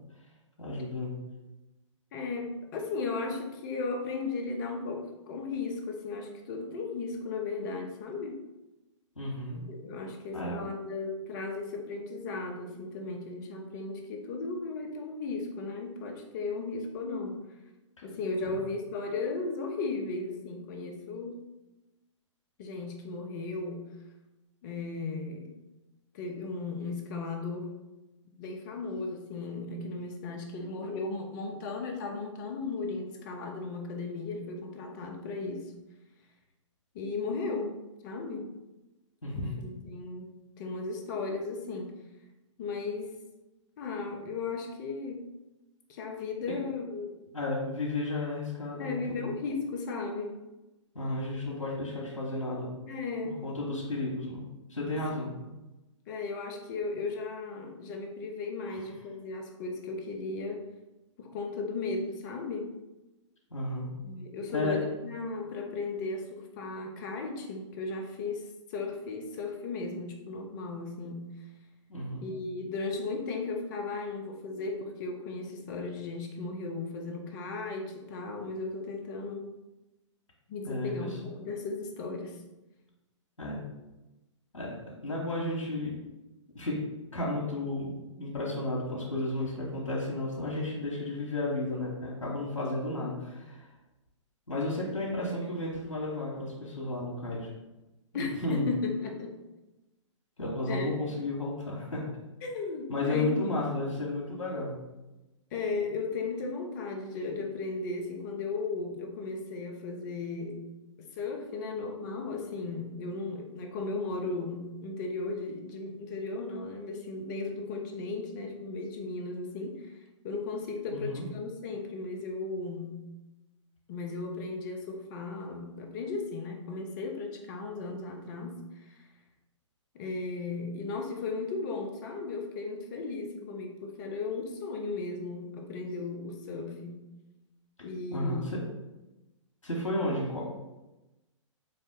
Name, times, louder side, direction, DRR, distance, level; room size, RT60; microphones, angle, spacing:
voice 1, 0.6-1.2 9.2-9.6 10.3-10.6 18.0-18.1 18.4-18.6 39.2-39.6 46.4-46.6 47.3-49.3 50.9-52.7 53.4-55.3 63.5-63.9 64.5-64.8 71.9-72.3 80.7-81.1 83.4-83.6 84.5-84.8 85.0-85.9 86.5-86.7 87.1-93.7 94.5-97.5 98.1-98.6 100.4-102.0 102.9-104.7 120.9-121.3 138.1-138.6 139.6-140.4, left 2 dB, 80° left, -5 dB, 1.1 m, -33 dB
voice 2, 2.1-8.4 9.7-17.4 18.0-21.3 22.6-23.8 24.6-25.5 26.1-27.7 28.4-35.6 36.9-37.8 38.0-38.5 39.3-40.3 40.6-41.9 42.6-43.1 43.8-45.2 45.9-47.1 48.8-50.4 52.9-53.4 55.3-55.4 56.1-60.6 61.2-62.7 64.0-71.2 72.2-79.4 80.5-82.4 98.1-99.3 100.7-100.9 102.4-103.6 105.5-110.6 111.0-120.0 120.2-123.0 123.9-129.0 129.9-137.0 137.8-138.5, left 3 dB, 40° left, 2 dB, 0.7 m, -36 dB
4.1 x 2.6 x 3.7 m, 1.0 s
figure-of-eight pair, 120°, 16 cm